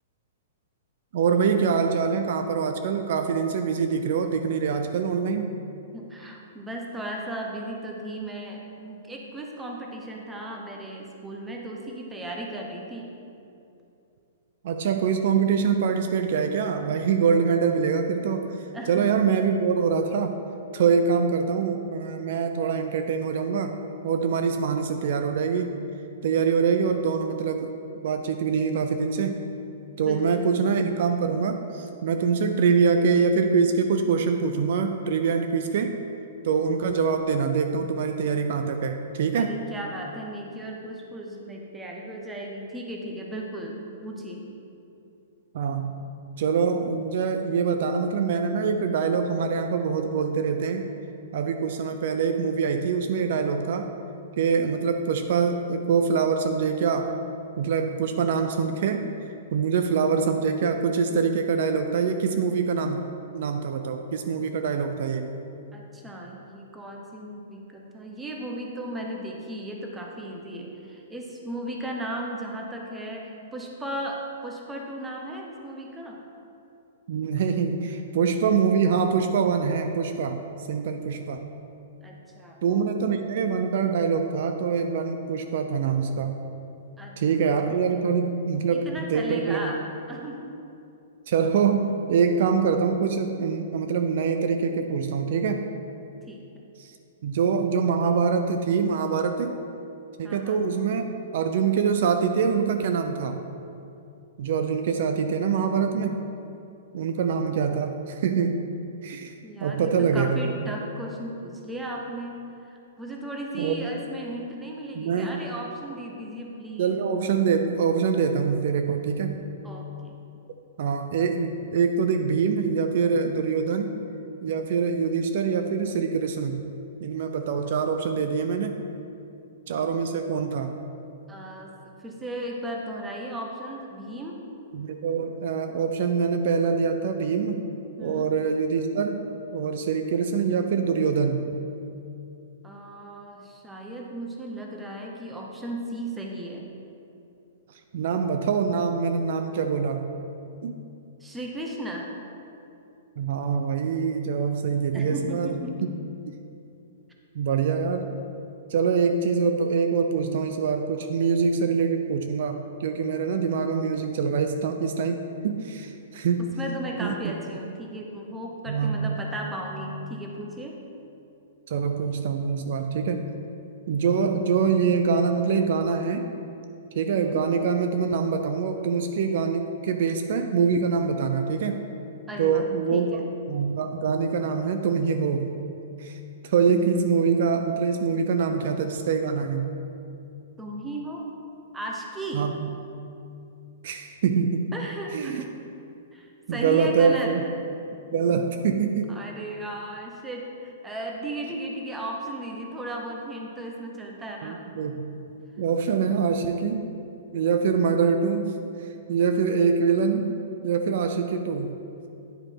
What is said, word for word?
और भाई क्या हाल चाल है? कहाँ पर हो आजकल? काफी दिन से बिजी दिख रहे हो, दिख नहीं रहे आजकल ऑनलाइन। बस थोड़ा सा बिजी तो थी मैं। एक क्विज कंपटीशन था मेरे स्कूल में, तो उसी की तैयारी कर रही थी। अच्छा, क्विज कंपटीशन पार्टिसिपेट किया है क्या भाई? गोल्ड मेडल मिलेगा फिर तो। चलो यार, मैं भी बोर हो रहा था तो एक काम करता हूँ, अ, मैं थोड़ा एंटरटेन हो जाऊंगा और तुम्हारी इस बहाने से तैयार हो जाएगी, तैयारी हो जाएगी और दोनों मतलब बातचीत भी नहीं हुई काफी दिन से। तो मैं बिल्कुल। कुछ ना एक काम करूंगा, मैं तुमसे ट्रिविया के या फिर क्विज के कुछ क्वेश्चन पूछूंगा, ट्रिविया एंड क्विज के। तो उनका जवाब देना, देखता हूँ तुम्हारी तैयारी कहाँ तक है। ठीक है? अरे क्या बात है, नेकी और पूछ पूछ मेरी तैयारी भी हो जाएगी। ठीक है ठीक है, बिल्कुल पूछिए। हाँ, चलो मुझे ये बताना, मतलब मैंने ना एक डायलॉग हमारे यहाँ पर बहुत बोलते रहते हैं। अभी कुछ समय पहले एक मूवी आई थी, उसमें ये डायलॉग था कि मतलब पुष्पा को फ्लावर समझे क्या, मतलब पुष्पा नाम सुन के मुझे फ्लावर समझे क्या, कुछ इस तरीके का डायलॉग था। ये किस मूवी का नाम नाम था? बताओ किस मूवी का डायलॉग था ये। अच्छा, ये कौन सी मूवी का था? ये मूवी तो मैंने देखी, ये तो काफी इजी है। इस मूवी का नाम जहां तक है, पुष्पा। पुष्पा टू नाम है इस मूवी का। नहीं, पुष्पा मूवी, हाँ पुष्पा वन है, पुष्पा, सिंपल पुष्पा। अच्छा टू में तो नहीं थे, वन का डायलॉग था तो एक बार पुष्पा था नाम उसका। ठीक है, अच्छा, आप यार थोड़ी मतलब इतना देखो चलेगा। मेरी। चलो, एक काम करता हूँ, कुछ न- मतलब नए तरीके के पूछता हूँ, ठीक है? ठीक है। जो जो महाभारत थी, महाभारत, ठीक हाँ है, तो हाँ। उसमें अर्जुन के जो साथी थे उनका क्या नाम था? जो अर्जुन के साथी थे ना महाभारत में, उनका नाम क्या था? अब यार ये पता तो लगेगा काफी तुम्हें। टफ क्वेश्चन पूछ लिया आपने। मुझे थोड़ी सी और इसमें हिंट नहीं मिलेगी मैं क्या? अरे ऑप्शन दे दीजिए चल मैं प्लीज। ऑप्शन दे ऑप्शन देता हूँ तेरे को, ठीक है? ओके। हाँ, एक एक तो देख, भीम या फिर दुर्योधन या फिर युधिष्ठिर या फिर श्री कृष्ण। इनमें बताओ, चार ऑप्शन दे दिए मैंने, चारों में से कौन था? आ, फिर से एक बार दोहराइए ऑप्शंस। भीम। देखो, ऑप्शन मैंने पहला दिया था भीम हम्म। और युधिष्ठिर और श्री कृष्ण या फिर दुर्योधन। आ, शायद मुझे लग रहा है कि ऑप्शन सी सही है। नाम बताओ, नाम, मैंने नाम क्या बोला? श्री कृष्ण। हाँ भाई, जवाब सही दे दिया इस बार। बढ़िया यार। चलो एक चीज और, एक और पूछता हूँ, इस बार कुछ म्यूजिक से रिलेटेड पूछूंगा, क्योंकि मेरे ना दिमाग में म्यूजिक चल रहा है इस टाइम इस टाइम। उसमें तो मैं काफी अच्छी हूँ। ठीक है, होप करती हूँ मतलब हाँ, बता पाऊंगी। ठीक है, पूछिए। चलो पूछता हूँ इस बार, ठीक है? जो जो ये गाना, मतलब ये गाना है, ठीक है, गाने का मैं तुम्हें नाम बताऊंगा, तुम उसके गाने के बेस पे मूवी का नाम बताना, ठीक है? अरे तो वाह, वो ठीक है। गा, गाने का नाम है तुम ही हो। तो ये किस मूवी का, मतलब इस मूवी का नाम क्या था जिसका ये गाना है? तुम ही हो। आशिकी। हाँ। सही है गलत है गलत? ऑप्शन, गलत। अरे यार शिट। ठीक है ठीक है ठीक है, ऑप्शन दीजिए, थोड़ा बहुत हिंट तो इसमें चलता है ना। ऑप्शन है आशिकी या फिर मर्डर टू या फिर एक विलन या फिर आशिकी टू।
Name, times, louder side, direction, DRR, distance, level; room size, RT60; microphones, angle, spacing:
voice 1, 1.1-5.5 14.6-18.6 18.9-20.4 20.7-23.8 24.0-25.8 26.2-27.7 27.9-29.4 30.0-36.0 36.4-39.6 45.5-46.1 46.4-50.9 51.3-53.9 54.4-57.1 57.6-59.1 59.5-65.3 77.1-81.5 82.6-86.4 87.2-89.7 91.3-95.7 96.8-96.9 97.2-99.6 100.2-101.1 101.3-103.4 104.4-106.2 106.9-108.6 109.0-109.3 109.6-110.7 113.5-114.0 114.9-115.4 116.8-119.3 120.8-123.9 124.4-126.6 127.0-128.7 129.7-130.8 134.7-137.6 138.0-139.2 139.5-141.6 147.9-150.1 150.6-150.8 153.2-155.6 156.2-156.4 157.4-158.1 158.7-166.5 167.0-167.3 168.7-169.4 171.7-173.3 173.9-176.3 177.0-181.8 182.4-183.2 183.5-185.6 186.0-189.7 192.3-192.9 193.8-194.7 195.1-195.4 196.5-197.4 198.1-199.2 204.4-206.9 207.3-208.6 209.1-210.4 210.6-211.8, right 6 dB, 50° right, 7 dB, 0.4 m, -24 dB
voice 2, 5.9-13.1 18.7-19.1 30.0-30.7 39.3-44.5 65.7-76.2 82.0-82.9 87.0-88.0 88.7-90.4 96.3-96.6 100.2-100.6 107.2-107.3 109.4-117.0 119.6-120.2 131.3-134.4 138.0-138.3 142.6-146.7 151.2-152.1 154.9-155.9 166.4-170.8 177.1-177.4 182.3-183.3 190.6-191.2 191.7-192.5 194.7-195.5 196.1-197.3 199.1-204.6, right 1 dB, 5° right, -1 dB, 0.7 m, -36 dB
9.7 x 5.0 x 4.5 m, 2.7 s
hypercardioid pair, 170°, 0 cm